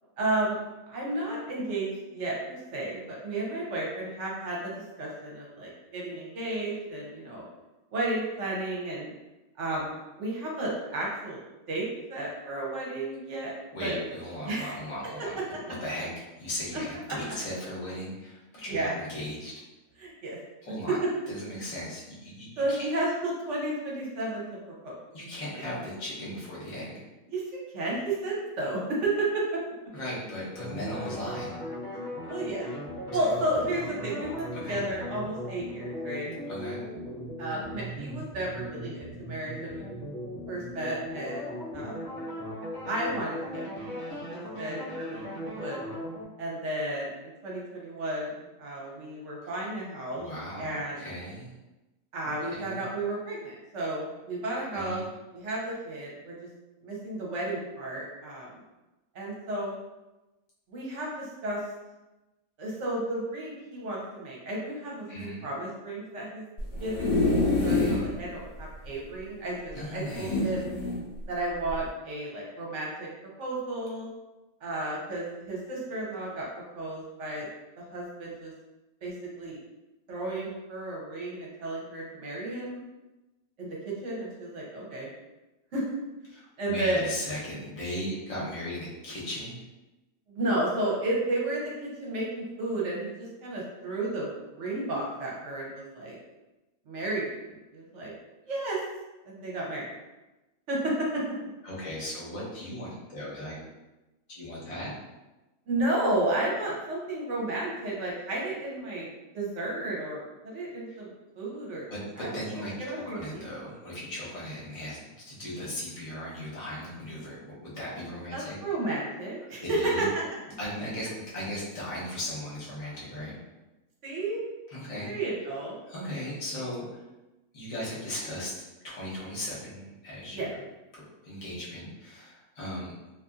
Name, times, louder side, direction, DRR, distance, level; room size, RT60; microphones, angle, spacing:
voice 1, 0.2-0.6 0.9-7.5 7.9-9.1 9.6-11.4 11.7-13.5 13.8-13.9 14.5-14.8 15.2-15.3 18.7-18.9 20.0-20.4 20.9-21.0 22.6-25.0 27.3-27.4 27.7-29.4 32.2-32.7 33.1-36.3 37.4-39.9 40.5-42.0 42.8-45.8 46.4-50.2 50.6-51.1 52.1-55.0 55.3-56.5 56.8-58.5 59.1-59.7 60.7-61.6 62.6-66.5 66.8-70.7 71.3-73.1 73.4-74.1 74.6-76.5 76.7-77.5 77.8-78.5 79.0-79.6 80.1-82.8 83.6-85.1 85.7-85.8 86.6-87.1 90.3-96.2 96.9-98.1 98.5-98.8 99.2-99.9 100.7-101.2 105.7-109.1 109.3-111.9 112.2-113.5 118.3-120.1 124.0-124.4 125.0-125.8 130.3-130.5, right 2 dB, 60° right, -3 dB, 1.0 m, -32 dB
voice 2, 13.7-15.4 15.7-19.6 20.6-21.0 21.3-22.9 25.1-27.1 29.9-31.6 33.4-33.5 34.6-34.8 36.5-36.9 50.1-51.5 52.2-52.9 54.7-55.1 65.1-65.4 67.6-68.1 69.7-70.5 86.3-89.6 101.6-103.6 104.3-104.9 110.9-111.0 111.9-112.7 113.0-118.6 119.6-120.1 120.6-123.3 124.7-125.1 125.9-127.0 127.5-128.6 128.8-130.6 130.9-132.9, left 1 dB, 35° left, -7 dB, 0.7 m, -37 dB
sound 1, 30.6-46.2, equal, 45° right, 0.6 m, -38 dB
Mulitple Classroom chairs sliding back, 66.6-68.1 68.6-68.7 68.9-69.0 70.1-71.0 71.7-71.9, left 2 dB, 75° left, 1.0 m, -26 dB
2.7 x 2.6 x 2.3 m, 1.1 s
omnidirectional pair, 1.5 m